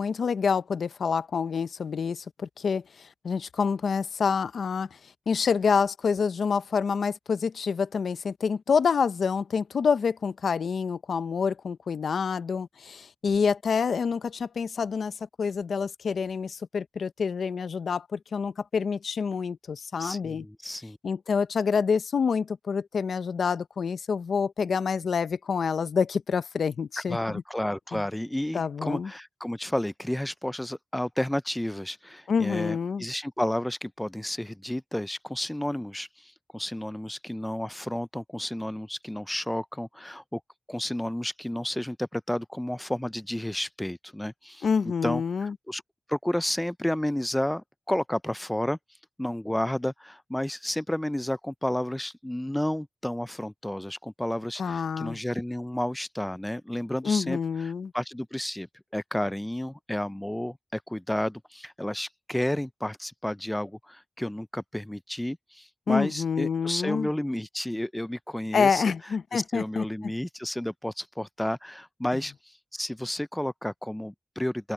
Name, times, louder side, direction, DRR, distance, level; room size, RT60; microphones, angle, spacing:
voice 1, 0.0-5.0 5.3-15.1 15.4-20.4 21.0-27.4 27.9-28.0 28.5-29.1 32.3-33.0 44.6-45.5 54.6-55.2 57.0-57.9 65.9-67.1 68.5-70.1, left 6 dB, 85° left, 0.7 m, -27 dB
voice 2, 20.0-21.0 27.1-40.4 40.7-45.8 46.1-48.8 49.2-58.7 58.9-68.8 69.3-74.7, left 1 dB, 5° left, 0.4 m, -31 dB
open air
wide cardioid pair, 155°, 0 cm